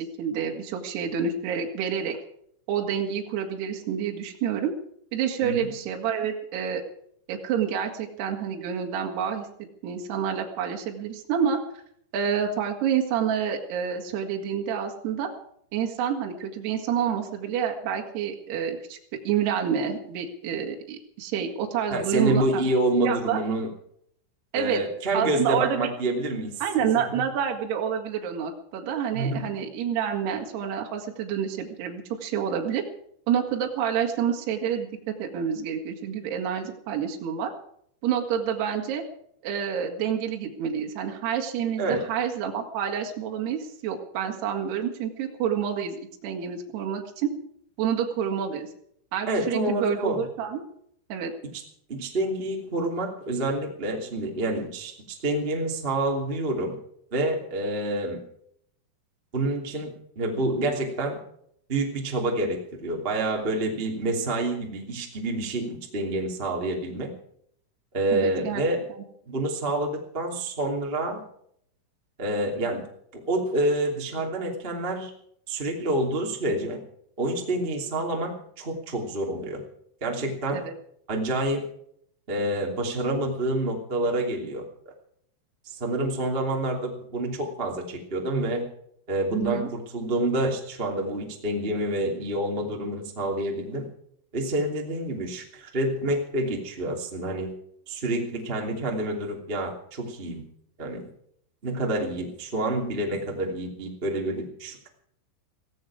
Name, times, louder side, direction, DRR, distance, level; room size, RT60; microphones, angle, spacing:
voice 1, 0.0-2.2 2.7-4.7 5.1-6.8 7.3-11.6 12.1-15.3 15.7-22.6 23.0-23.4 24.5-24.8 25.1-25.9 26.6-32.8 33.3-37.5 38.0-39.0 39.4-47.3 47.8-48.7 49.1-50.6 51.1-51.3 68.1-68.6 68.9-69.0 80.5-80.7 89.3-89.7, right 8 dB, 60° right, 2 dB, 3.8 m, -28 dB
voice 2, 21.9-23.7 24.5-26.9 27.1-27.2 29.1-29.5 41.8-42.0 49.3-50.2 51.4-51.5 51.9-56.7 57.1-58.2 59.3-61.2 61.7-67.1 67.9-68.8 69.3-71.2 72.2-72.8 73.1-75.1 75.5-76.8 77.2-79.6 80.0-80.6 81.1-81.6 82.3-84.6 85.7-88.6 89.1-93.9 94.3-97.5 97.9-100.4 100.8-101.0 101.6-104.9, right 1 dB, 20° right, 1 dB, 1.8 m, -28 dB
16.0 x 16.0 x 4.8 m, 0.68 s
omnidirectional pair, 5.8 m